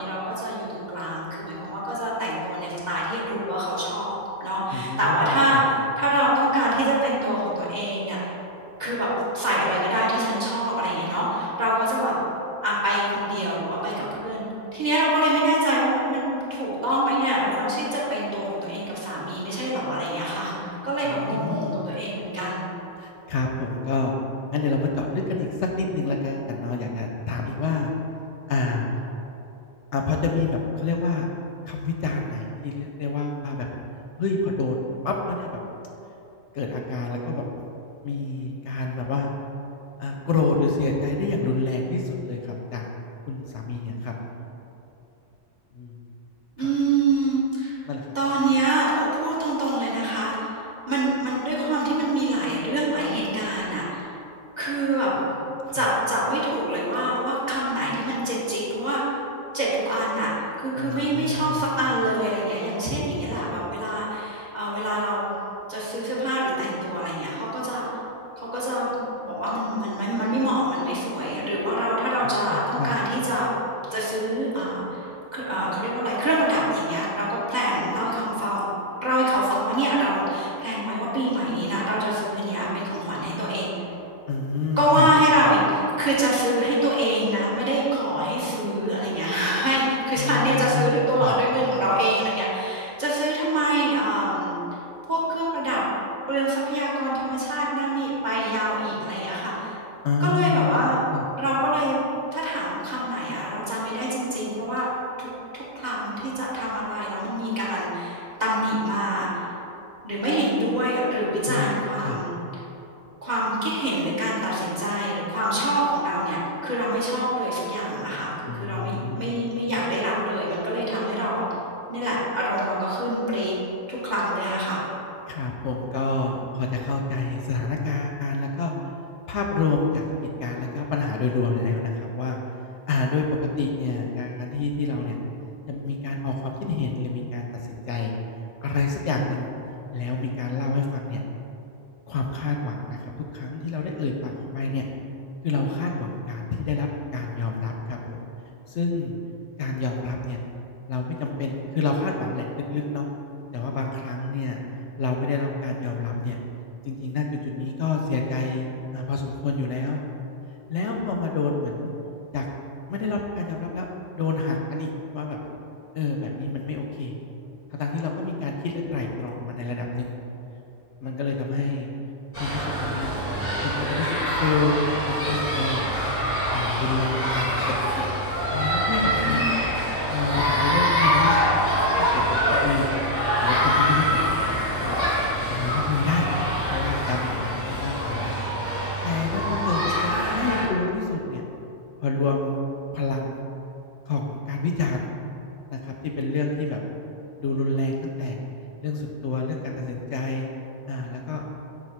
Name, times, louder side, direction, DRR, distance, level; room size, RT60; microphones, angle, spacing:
voice 1, 0.0-8.3 8.8-9.1 9.3-12.2 12.6-14.5 14.7-22.6 46.6-47.8 48.1-54.1 54.6-55.2 55.7-59.0 59.5-65.3 65.7-67.8 68.4-68.9 69.2-73.5 73.9-78.7 79.0-83.8 84.8-94.6 95.1-95.8 96.3-99.8 100.2-101.0 101.3-102.1 102.3-104.9 105.2-105.3 105.5-109.5 110.0-112.3 113.2-121.4 121.9-123.5 123.9-124.8 179.0-179.4 189.9-190.5, right 1 dB, 35° right, -7 dB, 1.3 m, -25 dB
voice 2, 4.7-5.6 21.0-21.9 23.0-24.1 24.5-27.9 28.5-28.9 29.9-31.3 31.6-33.7 34.2-35.6 36.5-37.4 38.0-39.3 40.0-42.8 43.3-44.5 45.7-46.0 46.6-46.7 47.9-48.2 55.4-55.8 60.8-61.6 72.2-72.9 84.3-85.1 90.2-91.3 100.0-101.2 111.5-112.2 118.5-119.4 125.3-128.7 129.3-130.1 130.4-132.4 132.9-135.2 135.7-138.1 138.6-139.5 139.9-141.2 142.1-144.8 145.4-148.3 148.7-149.2 149.6-150.4 150.9-153.1 153.5-154.6 155.0-156.4 156.8-160.0 160.7-161.9 162.3-162.5 162.9-163.9 164.1-165.4 165.9-167.2 167.7-170.2 171.0-171.9 172.4-173.1 173.6-175.8 176.5-178.1 178.5-179.6 180.1-181.4 182.1-183.0 183.4-184.2 184.8-186.3 186.7-188.3 189.0-191.4 192.0-192.7 192.9-193.4 194.1-195.1 195.7-196.8 197.4-198.4 198.8-200.5 200.9-201.5, left 4 dB, 70° left, 1 dB, 0.8 m, -27 dB
sound 1, 172.3-190.6, equal, 10° left, 1.2 m, -25 dB
7.5 x 2.5 x 5.6 m, 3.0 s
omnidirectional pair, 1.3 m